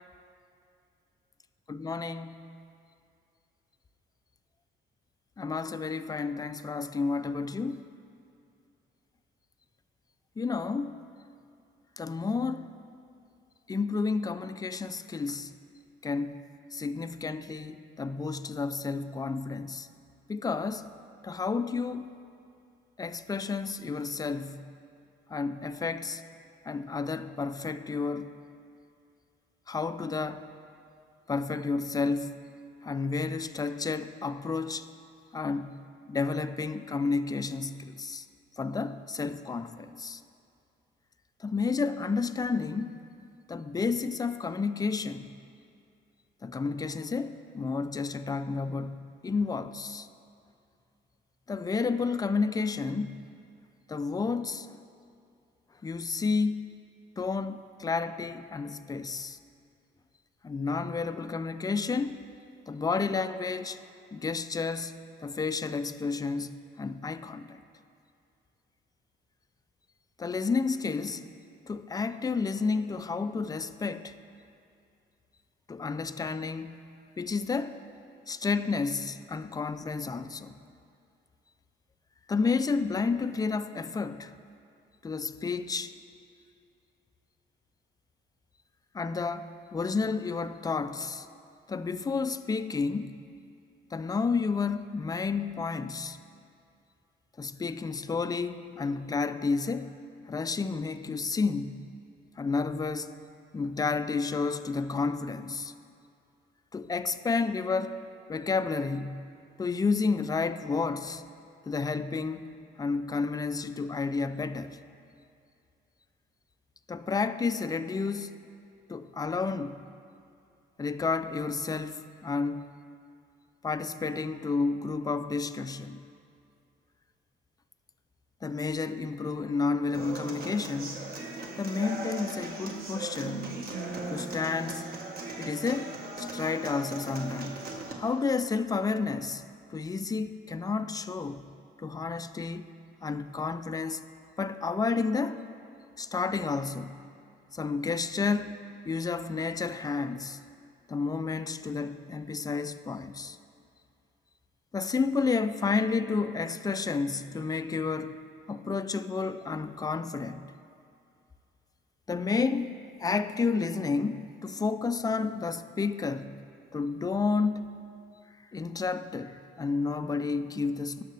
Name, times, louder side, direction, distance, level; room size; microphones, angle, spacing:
voice 1, 1.7-2.6 5.4-7.9 10.4-11.0 12.0-12.7 13.7-15.5 16.0-16.4 16.7-19.9 20.3-20.8 21.2-22.1 23.0-24.7 25.3-26.2 26.7-28.3 29.7-30.5 31.3-32.4 32.8-34.9 35.3-35.8 36.1-38.3 38.6-40.2 41.4-43.0 43.5-45.3 46.4-50.1 51.5-53.3 53.9-54.7 55.8-56.6 57.2-59.4 60.4-62.2 62.7-63.8 64.1-67.6 70.2-71.3 71.7-74.1 75.7-76.8 77.2-77.8 78.3-80.5 82.3-84.3 85.0-85.9 88.9-91.3 91.7-93.2 93.9-96.2 97.4-99.9 100.3-101.9 102.4-103.2 103.5-105.7 106.7-108.0 108.3-109.3 109.6-111.2 111.7-112.5 112.8-114.8 116.9-118.4 118.9-119.9 120.8-122.7 123.6-126.0 128.4-131.0 131.6-133.6 134.1-135.0 135.4-139.4 139.7-141.5 141.8-142.7 143.0-144.0 144.4-145.4 146.0-147.0 147.5-150.4 150.9-153.4 154.7-158.2 158.5-160.5 162.1-166.4 166.7-167.7 168.5-171.0, left 4 dB, 20° left, 0.4 m, -31 dB
Human voice / Acoustic guitar, 129.9-137.9, right 2 dB, 50° right, 1.4 m, -38 dB
17.5 x 6.4 x 3.3 m
cardioid pair, 90°, 20 cm